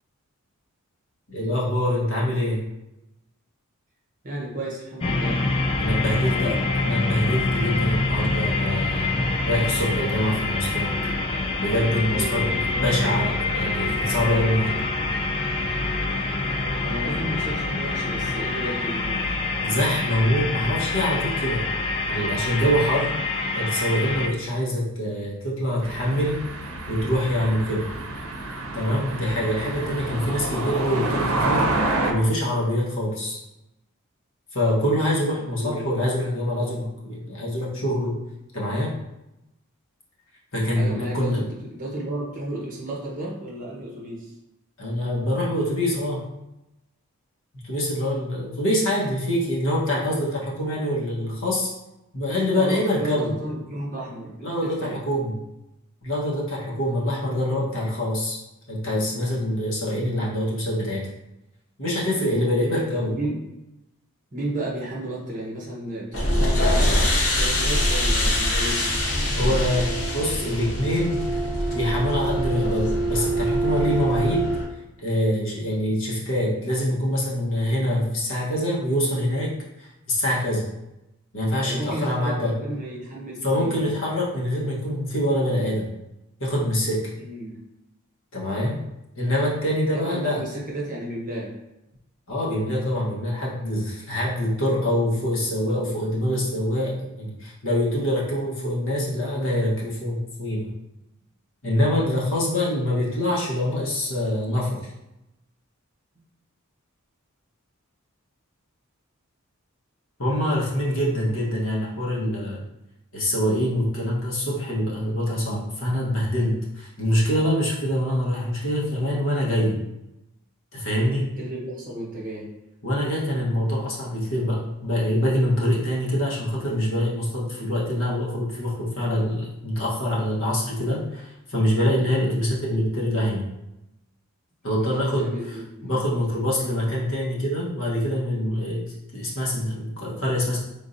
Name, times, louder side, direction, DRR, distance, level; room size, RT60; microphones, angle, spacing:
voice 1, 1.3-2.6 5.8-10.9 11.6-12.4 12.8-14.7 19.6-21.6 22.1-23.1 23.5-26.4 26.9-27.9 28.7-31.7 32.1-33.4 34.5-38.2 38.5-38.9 40.5-41.4 44.8-46.2 47.6-51.7 52.1-53.3 54.4-55.4 56.0-58.4 58.7-61.1 61.8-63.2 69.3-71.2 71.7-74.4 75.0-79.5 79.8-80.7 81.3-82.5 83.4-85.9 86.4-87.0 88.3-88.8 89.2-90.4 92.3-100.7 101.6-104.9 110.2-112.6 113.1-119.8 120.7-121.3 122.8-133.4 134.6-135.3 135.8-140.6, equal, 60° left, -5 dB, 1.3 m, -25 dB
voice 2, 4.2-5.4 6.0-6.5 12.0-12.8 16.8-19.2 35.5-36.0 36.5-36.9 37.3-37.4 40.7-44.3 52.5-55.0 63.1-63.4 64.3-68.8 81.6-83.9 87.1-87.6 89.9-91.5 121.3-122.5 134.8-136.0, right 1 dB, 35° right, -3 dB, 1.1 m, -33 dB
sound 1, 5.0-24.3, left 3 dB, 25° left, 0.4 m, -26 dB
sound 2, 25.8-32.1, right 2 dB, 75° right, 0.7 m, -28 dB
sound 3, 66.1-74.6, equal, 80° left, 1.5 m, -23 dB
4.9 x 3.7 x 2.7 m, 0.92 s
head